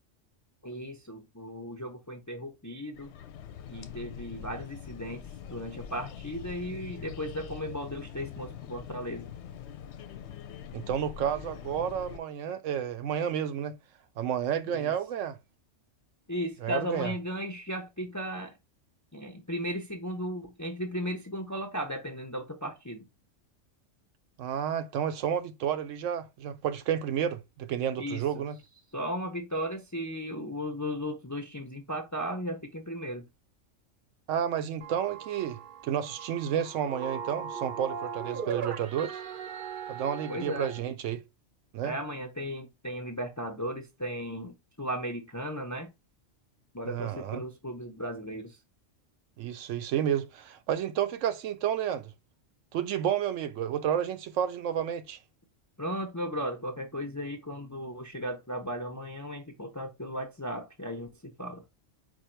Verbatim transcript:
Isso, o jogo foi interrompido e teve vários incidentes durante a partida e depois da Conmebol deu os três pontos para Fortaleza. Então, no caso, agora, amanhã, é amanhã mesmo, né? Amanhã é ganhar ou Isso. ganhar. Isso, Ganhar ou caso amanhã ganhar. ganhe, já fica é, primeiro e segundo, entre primeiro e segundo colocado, dependendo da outra partida. Ah, então é só uma vitória ali, já, já pode ficar em primeiro, dependendo do outro jogo, Isso, né? só uma vitória se os, os outros dois times empatarem, já fica em primeiro. Ah, mas então é que, que nossos times vençam amanhã, então, São Paulo e Fortaleza pela Libertadores, pra dar uma Pois alegria pra é. gente aí, É, né? amanhã tem, tem Libertadores, tem Sul-Americana, né? Bora torcer Aham. pelos clubes brasileiros. Isso, isso aí mesmo. Mas então fica assim, então, Leandro. Tudo de bom, meu amigo. Outra hora a gente se fala de novamente. Pronto, meu brother. Qualquer coisa aí, quando eu chegar do trabalho amanhã, eu entro em contato pelo WhatsApp. Aí a gente se fala.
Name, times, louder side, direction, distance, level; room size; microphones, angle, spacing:
voice 1, 0.6-3.1 3.7-5.2 5.5-9.3 14.7-14.9 16.3-18.5 19.1-23.0 28.0-28.2 28.9-33.3 40.3-40.7 41.8-45.9 46.7-48.6 55.8-61.6, equal, 25° left, 0.4 m, -36 dB
Jarry Park Montréal QC, 2.9-12.2, left 9 dB, 70° left, 0.8 m, -43 dB
voice 2, 10.7-13.8 14.2-15.4 16.6-17.1 24.4-28.6 34.3-39.2 39.9-41.2 41.7-41.9 46.9-47.4 49.4-52.1 52.7-55.2, right 9 dB, 80° right, 0.9 m, -31 dB
sound 1, 34.8-40.8, right 6 dB, 55° right, 0.7 m, -39 dB
4.4 x 2.5 x 4.3 m
omnidirectional pair, 1.3 m